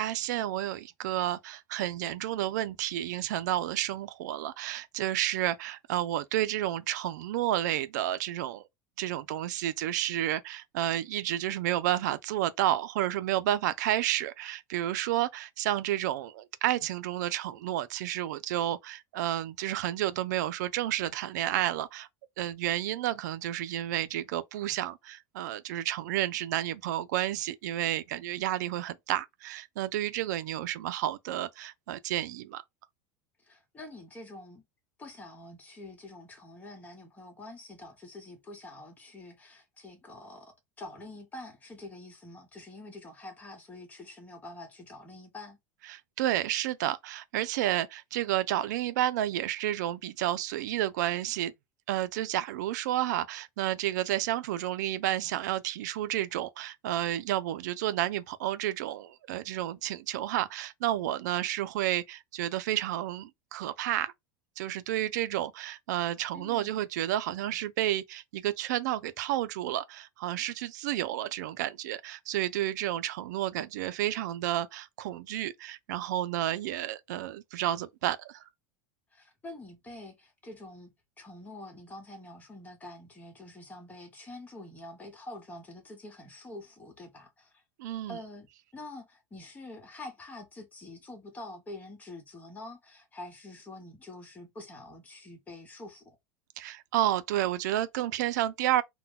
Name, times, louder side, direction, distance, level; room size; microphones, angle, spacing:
voice 1, 0.0-8.6 9.0-22.1 22.4-32.6 45.9-51.5 51.9-64.1 64.6-78.4 87.8-88.2 96.6-98.8, right 13 dB, 85° right, 0.4 m, -31 dB
voice 2, 33.4-34.6 35.0-45.6 66.3-66.8 79.1-87.5 88.1-88.5 88.7-96.0, left 2 dB, 15° left, 1.1 m, -46 dB
2.2 x 2.2 x 3.7 m
supercardioid pair, 120°, 9 cm